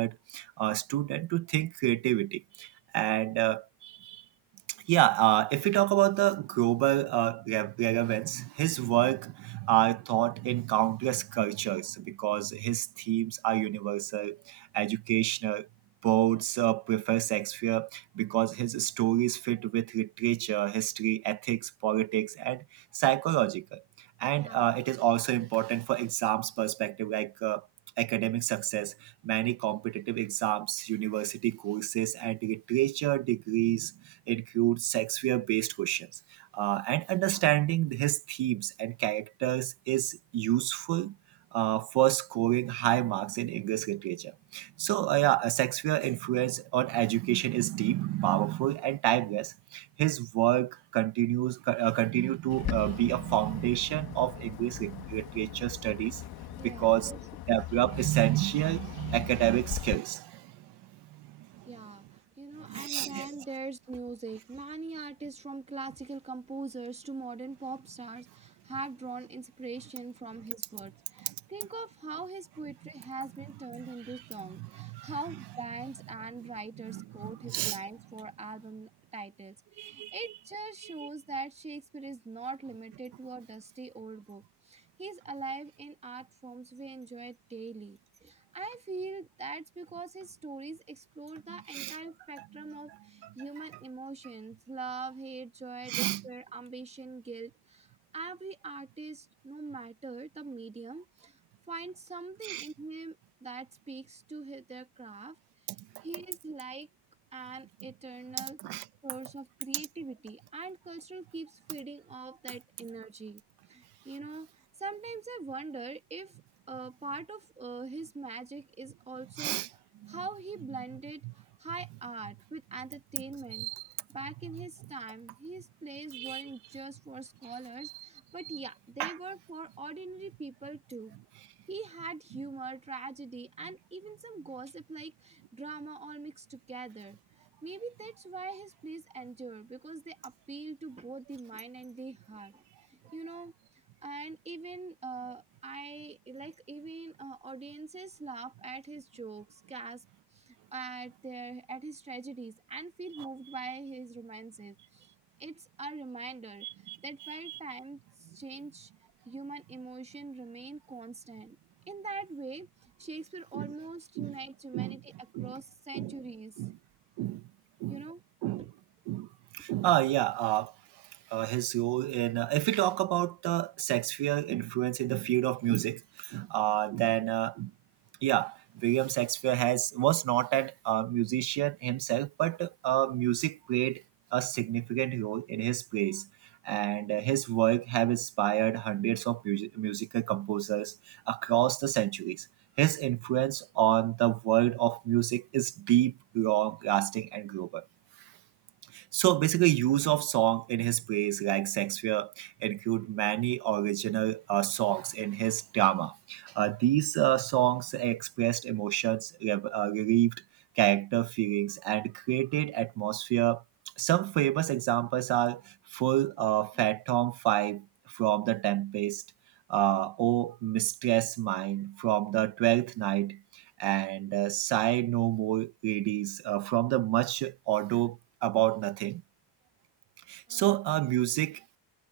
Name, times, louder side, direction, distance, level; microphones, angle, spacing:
voice 1, 0.0-4.2 4.9-15.7 16.0-27.7 28.0-41.1 41.5-56.2 56.6-57.1 57.5-60.5 61.1-61.8 62.6-63.3 71.3-71.4 73.7-73.8 74.9-75.1 76.9-77.8 79.8-80.2 91.7-92.0 95.9-96.2 102.4-102.7 108.6-108.8 119.4-119.7 123.5-123.8 126.1-126.4 127.8-127.9 129.0-129.1 156.9-157.0 157.5-157.6 163.5-163.7 164.2-164.3 164.7-165.0 165.3-165.5 165.9-166.1 166.6-166.7 167.2-167.4 167.8-168.0 168.4-168.7 169.1-169.3 169.5-170.7 171.3-177.7 178.2-184.0 184.3-186.3 186.6-192.5 192.8-197.9 198.9-210.4 210.8-213.6 214.0-219.2 219.7-229.2 230.3-231.8, right 15 dB, 85° right, 1.3 m, -28 dB
voice 2, 24.3-24.9 56.6-57.2 61.7-97.9 98.1-101.4 101.7-105.4 106.0-106.9 107.3-108.6 109.0-113.4 113.7-114.5 114.8-116.4 116.7-119.8 120.1-121.2 121.6-123.7 124.1-131.2 131.7-142.6 142.9-143.5 144.0-150.0 150.3-155.1 155.4-158.0 158.3-158.9 159.2-161.6 161.9-166.5 167.9-168.2 168.6-168.7 216.4-216.7 230.5-230.8, right 4 dB, 15° right, 1.6 m, -43 dB
Bird, 52.5-60.0, left 13 dB, 70° left, 1.6 m, -40 dB
cardioid pair, 145°, 39 cm